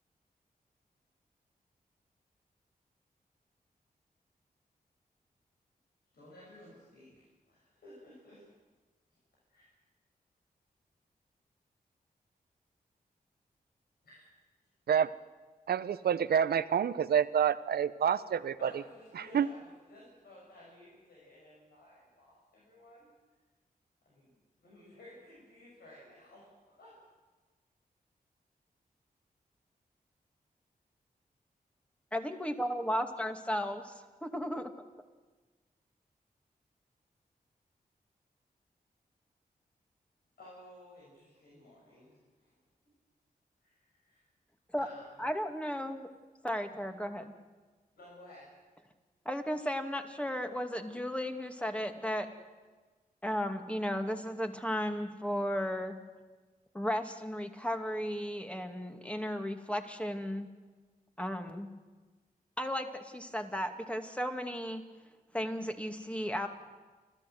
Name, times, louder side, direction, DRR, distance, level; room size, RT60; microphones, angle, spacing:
voice 1, 6.1-8.5 9.5-9.6 14.0-14.2 18.1-18.2 18.6-23.4 24.0-24.3 24.6-27.0 40.4-42.6 43.6-44.3 44.8-45.3 48.0-48.5, left 1 dB, 85° left, -5 dB, 6.4 m, -55 dB
voice 2, 15.7-18.7 19.3-19.5, right 8 dB, 85° right, 15 dB, 0.7 m, -28 dB
voice 3, 32.1-34.6 44.7-44.9 45.2-46.1 46.4-47.3 49.3-52.3 53.2-56.0 56.7-60.5 61.2-61.7 62.6-64.8 65.3-66.5, equal, 10° left, 5 dB, 2.4 m, -35 dB
29.5 x 13.0 x 7.9 m, 1.3 s
cardioid pair, 55°, 16 cm